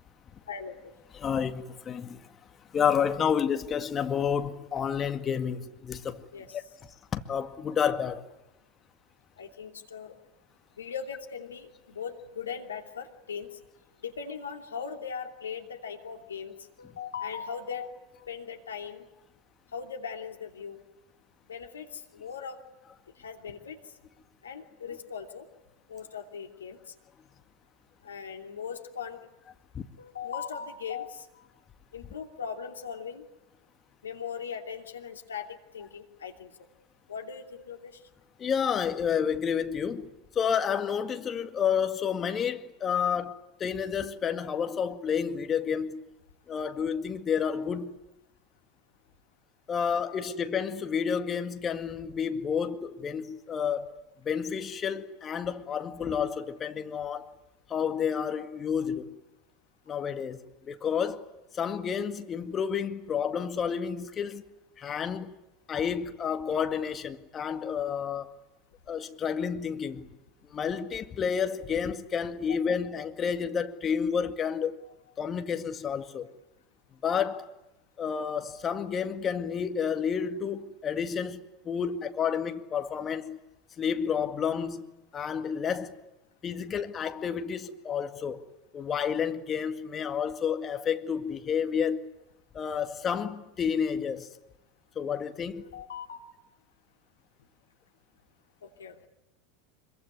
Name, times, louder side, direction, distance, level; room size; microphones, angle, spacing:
voice 1, 0.5-0.9 6.3-6.5 9.4-10.2 10.8-13.6 14.0-19.0 19.7-20.8 21.5-22.6 23.2-23.8 24.4-25.5 25.9-26.9 28.0-29.2 30.0-31.5 31.9-33.3 34.0-35.5 35.7-36.5 37.1-37.9 95.6-96.2 98.6-99.1, left 6 dB, 80° left, 2.9 m, -39 dB
voice 2, 1.1-2.3 2.7-6.2 6.5-6.6 7.1-8.2 29.7-29.9 38.4-46.0 46.5-48.0 49.7-53.9 54.2-57.3 57.7-59.2 59.9-60.4 60.7-61.3 61.5-64.4 64.8-65.3 65.7-68.4 68.9-70.1 70.5-74.7 75.2-76.3 77.0-77.5 78.0-81.4 81.7-83.4 83.8-86.0 86.4-88.4 88.7-92.1 92.5-94.3 95.0-95.6, left 7 dB, 30° left, 2.0 m, -30 dB
25.5 x 23.0 x 9.7 m
figure-of-eight pair, 80°, 0 cm